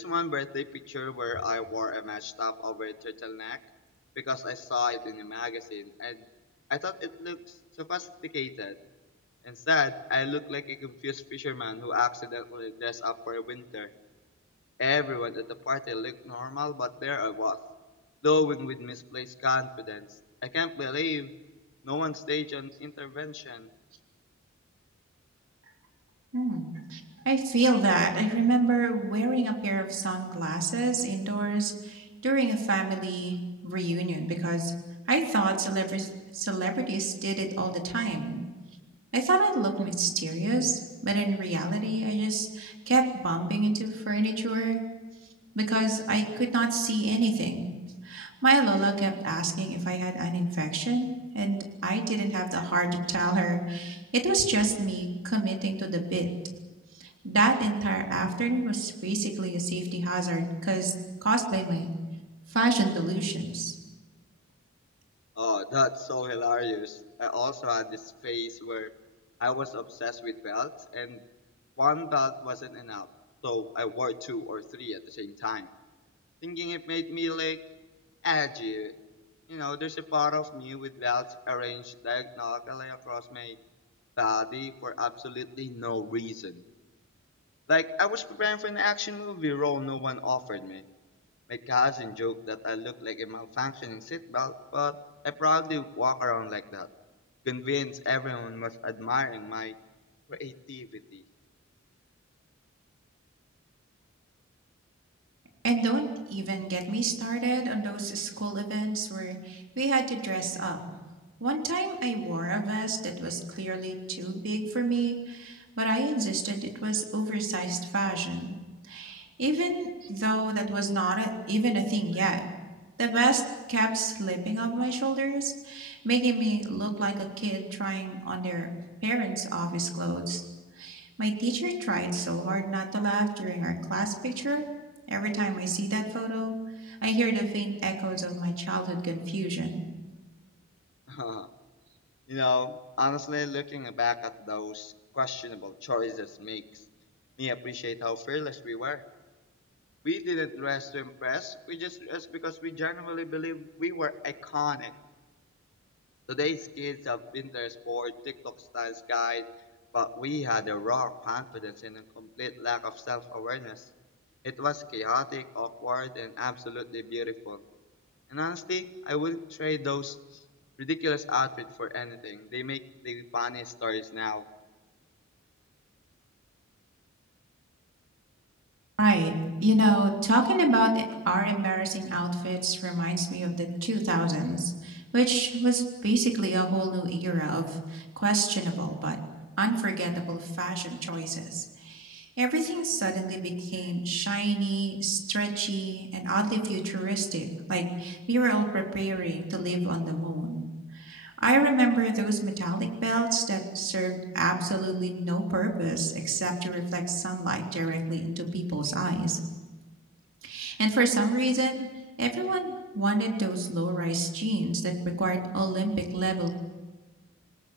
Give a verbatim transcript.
one birthday picture where I wore a matched top over a turtleneck because I saw it in a magazine and I thought it looked sophisticated. Instead, I looked like a confused fisherman who accidentally dressed up for winter. Everyone at the party looked normal, but there I was, glowing with misplaced confidence. I can't believe no one staged an intervention. Hmm. I feel that. I remember wearing a pair of sunglasses indoors during a family reunion because I thought celebri- celebrities did it all the time. I thought I looked mysterious, but in reality, I just kept bumping into furniture because I could not see anything. My Lola kept asking if I had an infection, and I didn't have the heart to tell her. It was just me committing to the bit. That entire afternoon was basically a safety hazard cause, caused by my fashion delusions. Oh, that's so hilarious. I also had this phase where I was obsessed with belts, and one belt wasn't enough, so I wore two or three at the same time, thinking it made me like edgy. You know, there's a part of me with belts arranged diagonally across my body for absolutely no reason. Like I was preparing for an action movie role no one offered me. My cousin joked that I looked like a malfunctioning seatbelt, but I proudly walk around like that, convinced everyone was admiring my creativity. And don't even get me started on those school events where we had to dress up. One time I wore a vest that was clearly too big for me, but I insisted it was oversized fashion. Even though that was not a, even a thing yet, the vest kept slipping off my shoulders, making me look like a kid trying on their parents' office clothes. My teacher tried so hard not to laugh during our class picture. Every time I see that photo, I hear the faint echoes of my childhood confusion. You know, honestly, looking back at those questionable choices makes me appreciate how fearless we were. We didn't dress to impress, we just dressed because we genuinely believed we were iconic. Today's kids have Pinterest board, TikTok styles guide, but we had a raw confidence and a complete lack of self-awareness. It was chaotic, awkward, and absolutely beautiful. And honestly, I wouldn't trade those ridiculous outfits for anything. They make the funniest stories now. Right. You know, talking about our embarrassing outfits reminds me of the two thousands, which was basically a whole new era of questionable but unforgettable fashion choices. Everything suddenly became shiny, stretchy, and oddly futuristic, like we were all preparing to live on the moon. I remember those metallic belts that served absolutely no purpose except to reflect sunlight directly into people's eyes. And for some reason, everyone wanted those low rise jeans that required Olympic level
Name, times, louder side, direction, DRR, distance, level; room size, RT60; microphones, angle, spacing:
voice 1, 0.0-3.6 4.3-6.2 6.7-7.4 7.8-8.1 8.3-8.8 9.4-13.9 14.8-17.6 18.2-20.1 20.4-21.3 21.8-23.7 65.4-68.9 69.4-71.2 71.8-73.1 73.4-75.7 76.4-77.6 78.2-78.9 79.5-83.6 84.2-86.6 87.7-90.8 91.5-94.9 95.2-96.9 97.4-99.7 100.3-101.2 141.1-141.5 142.3-146.6 147.4-149.0 150.0-154.9 156.3-158.3 158.7-159.4 159.9-163.8 164.4-167.6 168.3-170.2 170.8-174.4, left 4 dB, 60° left, 13 dB, 1.1 m, -31 dB
voice 2, 26.3-33.4 33.6-34.7 35.1-38.5 39.1-44.8 45.6-47.7 48.0-56.3 57.0-60.9 61.2-61.9 62.5-63.7 105.6-110.8 111.4-118.6 118.9-122.5 123.0-123.4 123.7-128.7 129.0-130.4 130.8-134.6 135.1-136.6 136.8-139.9 179.0-179.3 179.6-189.2 189.6-200.7 200.9-209.4 210.4-211.9 212.2-216.5, right 2 dB, 80° right, 3 dB, 3.5 m, -28 dB
27.5 x 19.5 x 7.2 m, 1.2 s
head